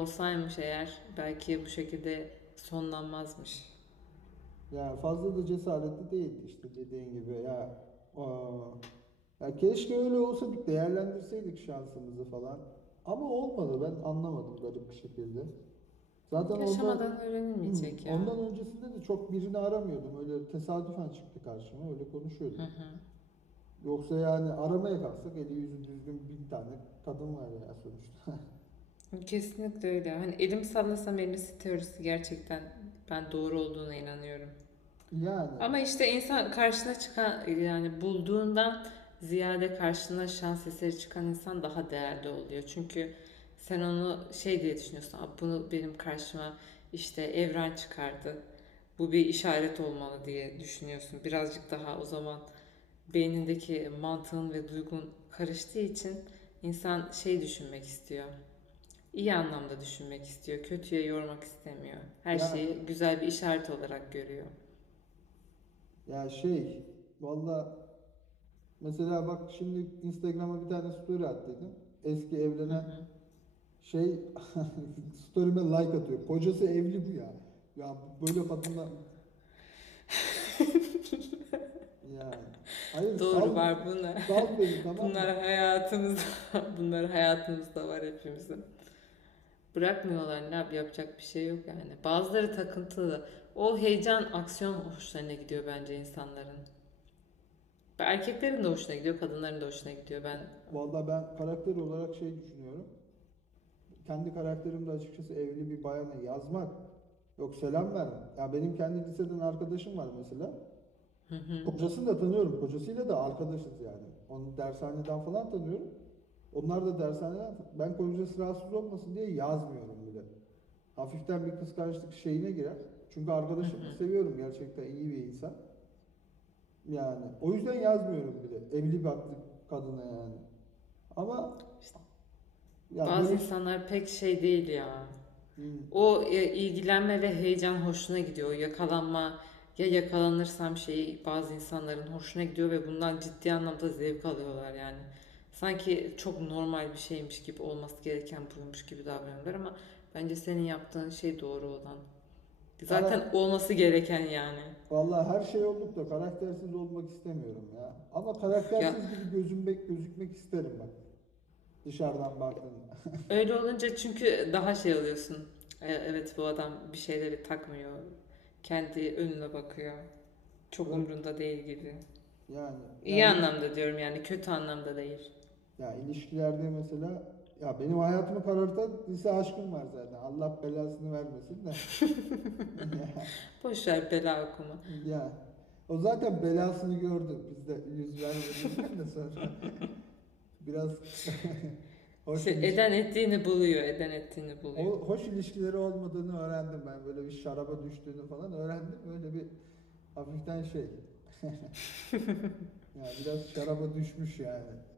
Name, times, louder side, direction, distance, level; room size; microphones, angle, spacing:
voice 1, 0.0-2.3 2.6-3.7 16.3-18.3 22.6-22.9 29.1-34.5 35.6-43.4 43.7-48.4 49.0-52.6 53.1-56.2 56.6-58.3 59.1-61.4 61.7-64.5 72.7-72.8 79.6-81.6 82.7-88.7 89.7-96.6 98.0-100.8 111.3-111.7 123.6-123.9 133.1-135.1 135.9-145.0 145.5-152.0 152.8-154.7 158.8-158.9 163.3-165.4 165.8-168.1 168.6-170.1 170.7-172.0 173.0-175.3 181.7-185.0 188.2-188.9 189.4-190.0 191.1-191.5 192.5-194.9 201.7-202.7 203.0-203.7, left 7 dB, 40° left, 0.7 m, -33 dB
voice 2, 4.7-7.7 8.1-8.8 9.4-12.6 13.0-15.5 16.3-17.0 17.6-22.6 23.8-26.8 27.0-28.4 35.1-35.6 62.3-62.6 66.1-66.7 67.2-67.7 68.8-71.7 72.0-72.9 73.8-77.3 77.8-79.0 82.0-82.5 82.9-83.6 84.3-85.3 100.3-100.4 100.7-102.9 104.1-106.7 107.4-110.5 111.8-115.9 116.5-120.3 121.0-122.8 123.1-125.5 126.8-129.4 129.7-130.4 131.2-131.5 132.9-133.4 135.6-135.9 152.9-153.2 154.9-160.9 161.8-163.3 170.8-171.0 172.5-173.4 175.8-177.2 177.6-181.8 182.7-183.3 184.8-185.3 185.9-189.7 190.6-190.9 191.2-191.7 192.3-192.7 194.7-199.5 200.2-200.9 201.3-201.7 202.9-204.8, right 3 dB, 35° right, 1.3 m, -35 dB
21.0 x 12.0 x 2.3 m
cardioid pair, 110°, 17 cm